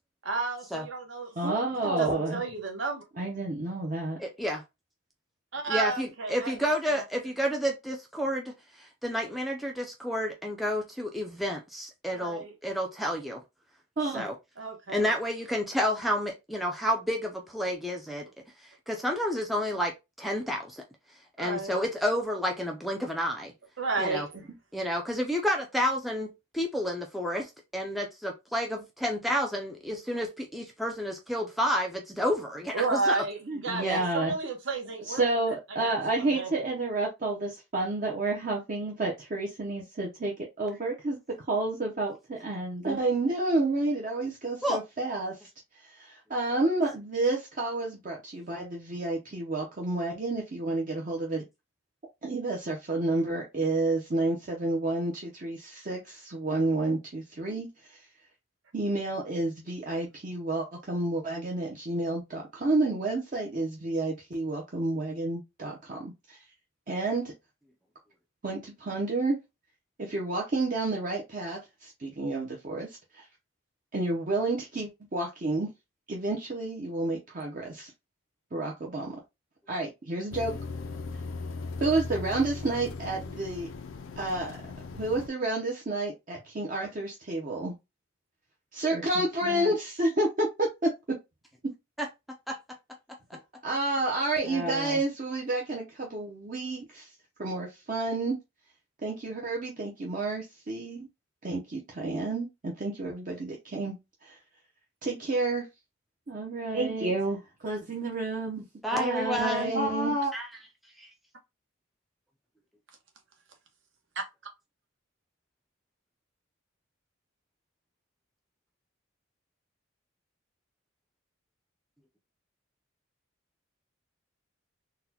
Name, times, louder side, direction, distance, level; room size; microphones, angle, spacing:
voice 1, 0.2-1.6 2.0-3.0 5.5-7.0 12.1-12.5 14.6-15.1 21.4-21.8 23.8-24.5 32.7-35.2 35.8-36.0 36.3-36.5, right 3 dB, 65° right, 0.9 m, -32 dB
voice 2, 1.4-2.4 3.2-4.2 14.0-14.2 33.5-34.3 35.0-41.2 41.5-45.5 45.8-51.4 52.2-58.0 58.7-66.4 66.9-67.3 68.4-69.4 70.0-73.3 73.9-75.7 76.1-77.9 78.5-79.2 79.7-80.5 81.8-83.7 84.2-84.6 84.9-87.7 88.7-90.9 93.6-97.1 97.4-98.4 99.0-101.1 101.4-104.4 105.0-105.7 106.3-108.7 108.9-110.3, right 2 dB, 40° right, 0.6 m, -30 dB
voice 3, 4.2-4.6 5.7-8.5 8.8-13.4 14.1-14.3 14.9-18.3 18.9-19.9 20.2-20.8 21.4-23.5 24.0-24.3 24.7-26.3 26.5-33.2 33.8-34.0 44.6-44.8 92.0-92.1 92.5-92.6 108.8-109.7 110.3-110.5 111.0-111.1, equal, ahead, 0.4 m, -30 dB
sound 1, 80.3-85.3, left 3 dB, 75° left, 0.4 m, -38 dB
4.0 x 2.2 x 2.8 m
head